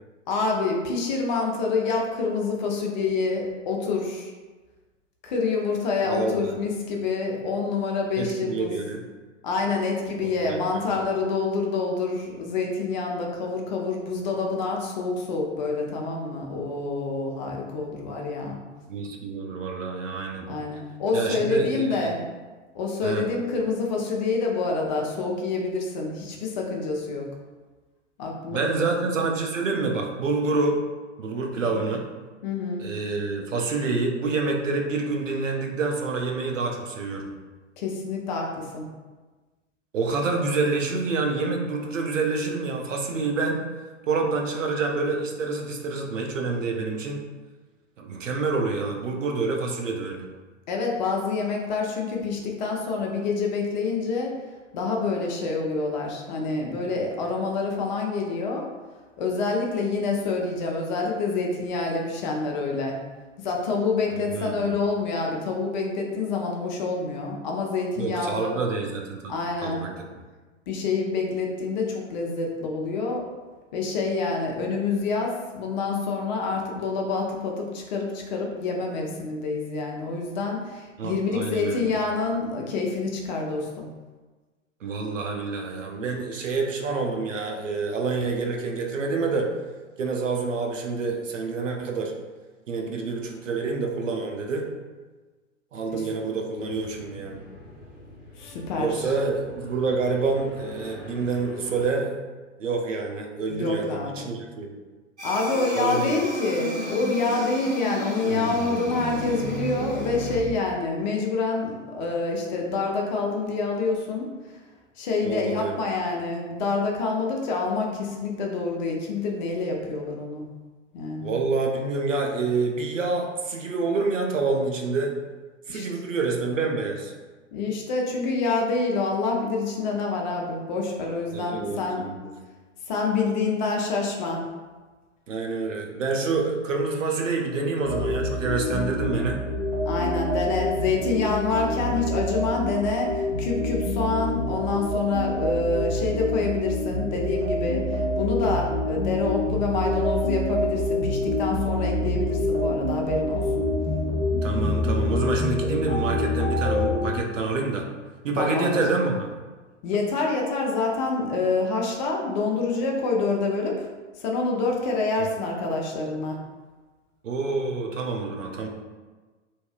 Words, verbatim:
Abi pişir mantarı, yap kırmızı fasulyeyi, otur. Kır yumurtaya otur Valla mis gibi. On numara beş et gibi yıldız. yeniyor. Aynen et gibi ye. Aynen. Mantarları doldur doldur. Zeytinyağında kavur kavur. Buzdolabına at soğuk soğuk böyle, tamam mı? Oo harika olur var ya. Mis gibi olur vallahi ya aynen. Aynen. O Ya şimdi söylediğim de o ha, söylediğim kırmızı fasulyeyi de bu arada soğuk yiyebilirsin. Hiçbir sakıncası yok. Aklında ben zaten bulunsun. sana bir şey söyleyeyim mi? Bak bulguru, bulgur pilavını, Hı hı. e, fasulyeyi bu yemekleri bir gün dinlendikten sonra yemeği daha çok seviyorum. Kesinlikle haklısın. O kadar güzelleşiyor ki yani yemek durdukça güzelleşir mi ya? Fasulyeyi ben dolaptan çıkaracağım böyle ister ısıt ister ısıtma hiç önemli değil benim için. Ya mükemmel oluyor ya. Bulgur da öyle fasulye de öyle. Evet, bazı yemekler çünkü piştikten sonra bir gece bekleyince daha böyle şey oluyorlar. Hani böyle aromaları falan geliyor. Özellikle yine söyleyeceğim. Özellikle zeytinyağıyla pişenler öyle. Mesela tavuğu bekletsen öyle olmuyor abi. Tavuğu beklettiğin zaman hoş olmuyor. Ama Yok sağlıklı zeytinyağlı da değil zaten tabii. Tabii aynen bekletme. bir şeyi beklettiğinde çok lezzetli oluyor. Ve şey yani önümüz yaz. Bundan sonra artık dolaba atıp atıp çıkarıp çıkarıp yeme mevsimindeyiz yani. O yüzden Ha, yirmilik aynen öyle. zeytinyağının keyfini çıkar dostum. Vallahi billahi ya. Ben şeye pişman oldum ya. E, Alanya'ya gelirken getirmediğime de gene sağ olsun abi şimdi sen gidene kadar yine bir, bir buçuk litre vereyim de kullanıyorum dedi. Aldım gene burada kullanıyorum şimdi ya. Süper. Yoksa burada gariban e, Bim'den Sole yok yani. Yok Öldürüyor adam. abi. İçini yakıyor. Abi o yağ Öyle. değil ki. O yağ değil yani. Onun yağ olmadığını herkes biliyor ve şey yani mecburen e, işte darda kaldım diye alıyorsun. Şeyde Vallahi yapma öyle. yani. Darda kalmadıkça almak kesinlikle doğru değil. Kim bilir neyle yapıyorlar onu. Yani. Vallahi bilmiyorum ya. E, bir yağ su gibi olur mu ya tavanın içinde? Su İşte, gibi duruyor resmen bembeyaz. işte çünkü yağ değil o. Allah bilir içinde ne var abi. Boş ver, o yüzden sen Evet. sen bildiğinden şaşma. Aynen öyle. Ben şu kırmızı fasulyeyi bir deneyeyim o zaman ya. Çok heveslendirdin beni. Aynen dene. Zeytinyağın varken hiç acıma, dene. Küp küp soğan, ondan sonra e, şey de koyabilirsin dediğim gibi. Bunu da e, dereotlu ve maydanozlu yapabilirsin. Piştikten sonra ekleyebilirsin bu arada, haberin olsun. Tamam tamam. O zaman şimdi gideyim de bir marketten bir tane paketten alayım da. Bir paket yeter Tamamdır. değil mi bana? Yeter yeter zaten, e, haşla dondurucuya koy dörde bölüp. Sen onu dört kere yersin arkadaşlarınla. Oo tamam o zaman tamam.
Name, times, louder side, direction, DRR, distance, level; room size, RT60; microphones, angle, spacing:
voice 1, 0.3-4.3 5.2-8.7 9.4-18.6 20.5-22.2 22.7-27.3 28.2-28.8 31.6-31.8 32.4-32.8 37.8-38.8 50.7-54.4 54.7-58.7 59.2-63.0 63.4-68.6 69.3-69.9 70.7-73.3 73.7-83.9 95.9-96.1 98.4-99.1 103.5-104.3 105.2-114.3 115.0-120.4 120.9-121.4 125.7-125.9 127.5-132.0 132.9-134.4 139.9-153.6 158.4-158.8 159.8-163.9 164.2-166.4, left 3 dB, 40° left, 0 dB, 0.4 m, -27 dB
voice 2, 6.0-6.4 8.2-9.0 10.2-10.9 18.9-20.5 21.1-22.1 23.0-23.3 28.5-30.8 31.2-32.0 32.8-37.3 39.9-43.6 44.1-47.2 48.0-50.2 64.1-64.7 68.0-69.3 69.6-70.2 81.0-81.8 84.8-89.5 90.0-92.1 92.7-94.7 95.7-97.4 98.8-102.1 102.6-104.7 105.7-106.1 115.2-116.0 121.2-125.1 125.7-127.1 131.3-132.3 135.3-139.4 154.4-157.8 158.2-159.3 165.2-165.3 167.2-168.7, right 3 dB, 80° right, 2 dB, 0.5 m, -27 dB
sound 1, 96.6-101.9, left 1 dB, 15° left, 0.9 m, -44 dB
sound 2, 105.2-110.4, right 1 dB, 60° right, 1.1 m, -32 dB
sound 3, 137.8-157.1, left 1 dB, 25° right, 0.7 m, -26 dB
2.7 x 2.3 x 2.2 m, 1.3 s
figure-of-eight pair, 95°, 38 cm